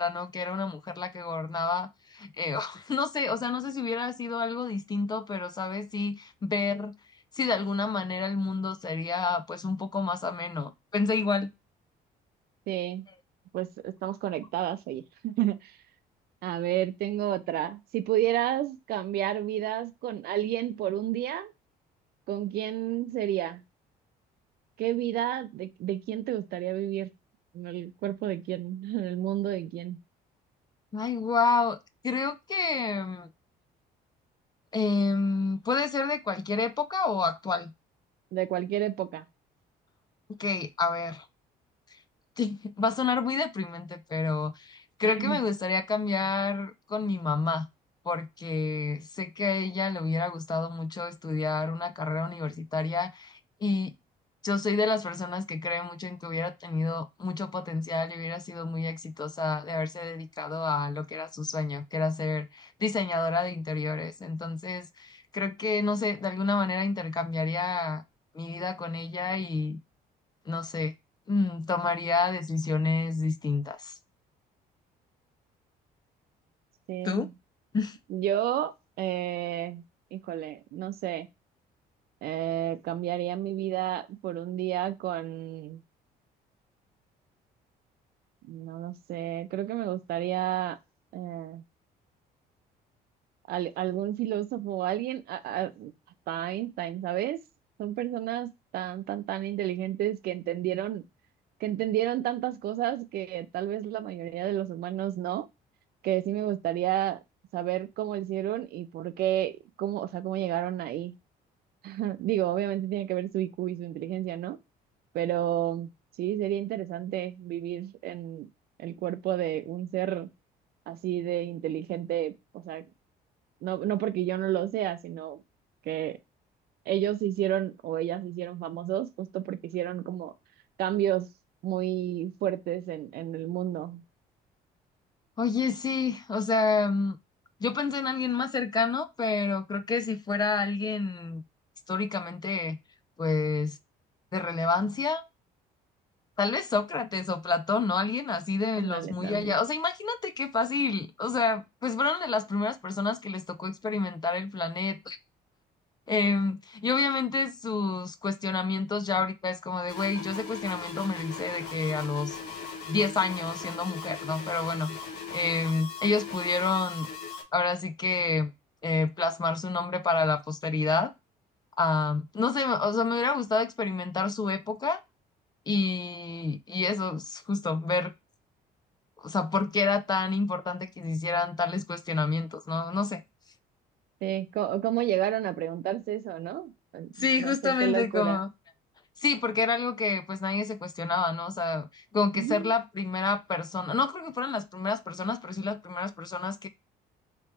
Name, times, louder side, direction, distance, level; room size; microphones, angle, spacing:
voice 1, 0.0-6.9 7.4-11.5 30.9-31.8 32.0-33.3 34.7-37.7 40.4-41.2 42.4-47.7 48.1-53.9 54.4-68.0 68.3-69.8 70.5-70.9 71.3-73.9 77.0-77.3 77.7-78.0 135.4-137.2 137.6-141.4 141.9-142.8 143.2-143.8 144.3-145.2 146.4-155.2 156.1-162.4 162.9-167.1 167.5-168.5 168.8-171.1 171.8-175.0 175.7-178.1 179.2-183.2 187.2-188.5 189.2-196.7, left 4 dB, 25° left, 0.4 m, -29 dB
voice 2, 12.7-13.1 13.5-15.7 16.4-21.5 22.3-23.6 24.8-27.1 27.5-30.0 38.3-39.2 45.0-45.4 76.9-77.3 78.1-79.8 80.1-81.3 82.2-85.8 88.5-90.8 91.1-91.6 93.5-95.9 96.3-97.4 97.8-101.0 101.6-105.5 106.0-107.2 107.5-111.2 111.8-114.6 115.1-115.9 116.2-118.5 118.8-120.3 120.9-122.8 123.6-125.4 125.9-126.2 126.9-130.3 130.8-131.3 131.6-134.0 148.8-149.6 184.2-188.4 192.3-192.7, right 13 dB, 65° right, 0.5 m, -31 dB
sound 1, 159.9-167.4, left 6 dB, 80° left, 1.1 m, -39 dB
3.3 x 3.0 x 2.9 m
cardioid pair, 110°, 17 cm